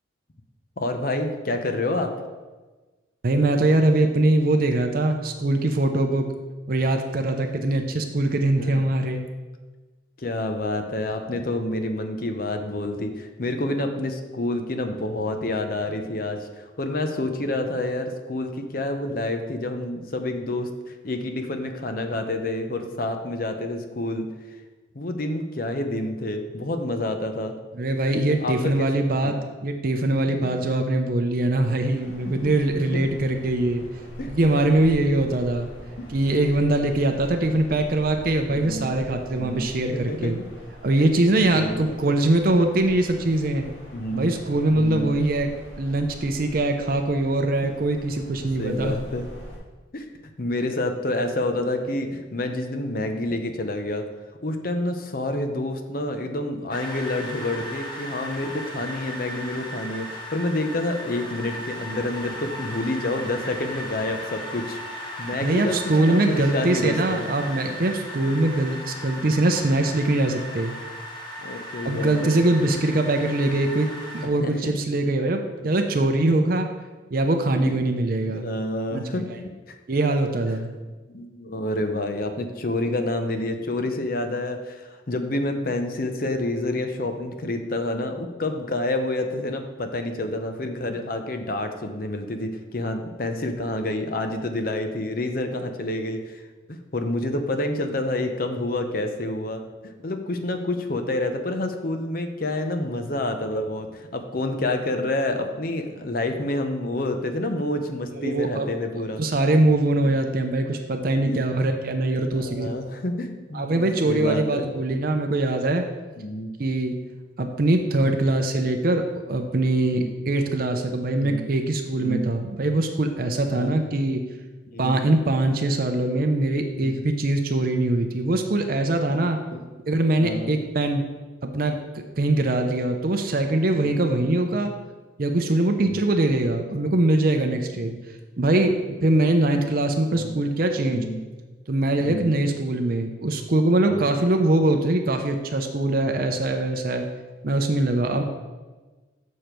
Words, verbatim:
और भाई क्या कर रहे हो आप? भाई मैं तो यार अभी अपनी वो देख रहा था, स्कूल की फोटो बुक। और याद कर रहा था कितने अच्छे स्कूल के दिन थे हमारे। क्या बात है, आपने तो मेरे मन की बात बोल दी। मेरे को भी ना अपने स्कूल की ना बहुत याद आ रही थी आज। और मैं सोच ही रहा था यार, स्कूल की क्या वो लाइफ थी जब हम सब एक दोस्त एक ही टिफिन में खाना खाते थे और साथ में जाते थे स्कूल। वो दिन क्या ही दिन थे, बहुत मजा आता था। अरे भाई ये आपका टिफिन वाली कैसा? बात ये टिफिन वाली बात जो आपने बोल लिया ना भाई, मेरे को इतने रिलेट कर गई ये, क्योंकि हमारे में भी यही होता था कि एक बंदा लेके आता था टिफिन पैक करवा के, भाई फिर सारे खाते थे वहाँ पे शेयर करके। अब ये चीज़ ना यहाँ कॉलेज में तो होती नहीं ये सब चीज़ें। भाई हम्म। स्कूल में मतलब वही हम्म। है, लंच किसी का है, खा कोई और रहा है, कोई किसी को कुछ नहीं सही पता। बात है। मेरे साथ तो ऐसा होता था कि मैं जिस दिन मैगी लेके चला गया, उस टाइम ना सारे दोस्त ना एकदम आएंगे लड़ झगड़ के कि हाँ मेरे को खानी है मैगी, मेरे को खानी है। पर मैं देखता था एक मिनट के अंदर अंदर तो भूल ही जाओ, दस सेकंड में गायब सब कुछ। भाई मैगी आप बस स्कूल में गलती निशानी से ना, बस है। आप मैं आप स्कूल में गल, गलती से ना स्नैक्स लेके नहीं जा सकते। और सही अब बात गलती है। से कोई बिस्किट का पैकेट ले गए, कोई और कुछ चिप्स ले गए, भाई या तो चोरी होगा या वो खाने को ही नहीं मिलेगा। हाँ। बचपन में ये हाल होता था। अरे भाई आपने चोरी का नाम ले लिया, चोरी से याद आया। जब भी मैं पेंसिल से रेजर या शॉर्पनर खरीदता था ना, वो कब गायब हो जाते थे ना पता ही नहीं चलता था। फिर घर आके डांट सुनने मिलती थी कि हाँ पेंसिल कहाँ गई, आज ही तो दिलाई थी, रेजर कहाँ चली गई। और मुझे तो पता ही नहीं चलता था ये कब हुआ कैसे हुआ। मतलब कुछ ना कुछ होता ही रहता, पर हाँ स्कूल में क्या है ना, मजा आता था बहुत। अब कौन क्या कर रहा है अपनी लाइफ में, हम वो होते थे ना, मौज मस्ती से वो अब रहते थे अब पूरा। तो सारे मूव ऑन हो जाते हैं भाई, कुछ पता ही नहीं क्या हो रहा है क्या नहीं, और दूसरी की हाँ। चीज़। आपने भाई सही चोरी वाली बात बात है। बोली ना, मेरे को याद है हम्म। कि अपनी थर्ड क्लास से लेकर अपनी एट्थ क्लास तक भाई मैं एक ही स्कूल में था। भाई वो स्कूल ऐसा था ना कि पाँच इन पाँच छः सालों में मेरी एक भी चीज़ चोरी नहीं हुई थी। वो स्कूल ऐसा था ना, अगर मैंने हाँ। एक पेन अपना क- कहीं गिरा दिया तो वो सेकंड डे वही का वही होगा, या कोई स्टूडेंट वो टीचर को दे देगा और मेरे को मिल जाएगा नेक्स्ट डे। भाई फिर मैंने नाइन्थ क्लास में अपना स्कूल किया चेंज, तो मैं गया एक नए स्कूल में। उस स्कूल को मतलब काफ़ी लोग वो बोलते हैं कि काफ़ी अच्छा स्कूल है, ऐसा है वैसा है। मैं उसमें लगा। अब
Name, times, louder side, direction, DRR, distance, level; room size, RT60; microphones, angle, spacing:
voice 1, 0.8-2.1 8.6-8.9 10.2-24.3 24.9-27.5 28.4-28.9 29.2-29.4 30.4-30.5 32.3-32.5 32.8-33.0 34.2-34.9 36.0-36.4 38.5-38.9 39.3-39.7 40.1-40.3 41.4-42.2 43.9-44.3 44.7-45.1 48.4-49.3 49.9-50.1 50.4-54.1 54.4-64.8 65.2-67.3 71.4-72.4 74.2-74.7 76.3-76.4 78.3-79.3 79.7-79.8 81.1-96.4 96.7-99.6 100.0-109.2 111.1-111.4 112.3-114.7 116.2-116.5 118.0-118.1 119.9-120.1 121.2-121.4 121.9-122.2 123.4-123.7 124.7-125.0 126.8-127.0 129.2-129.6 130.2-130.5 133.8-134.0 135.8-136.1 137.9-138.0 140.1-140.4 140.9-141.2 142.0-142.4 143.9-144.1, left 1 dB, 50° left, 6 dB, 0.7 m, -28 dB
voice 2, 3.2-6.3 6.7-9.3 27.8-29.4 29.6-33.8 34.3-35.7 36.1-40.4 40.8-43.7 44.1-45.5 45.8-49.0 65.4-70.7 71.8-73.9 74.1-76.7 77.1-78.5 78.9-79.0 79.9-80.7 108.2-108.7 109.2-112.7 113.5-115.9 116.6-117.0 117.4-124.2 124.8-129.4 129.9-131.0 131.4-131.8 132.2-134.7 135.2-137.9 138.4-138.8 139.0-141.1 141.7-147.1 147.4-148.2, right 2 dB, 50° right, 5 dB, 0.6 m, -22 dB
sound 1, 31.9-49.6, equal, 80° left, 2.5 m, -44 dB
sound 2, 56.7-74.3, equal, 25° left, 1.2 m, -36 dB
7.0 x 6.4 x 4.5 m, 1.3 s
head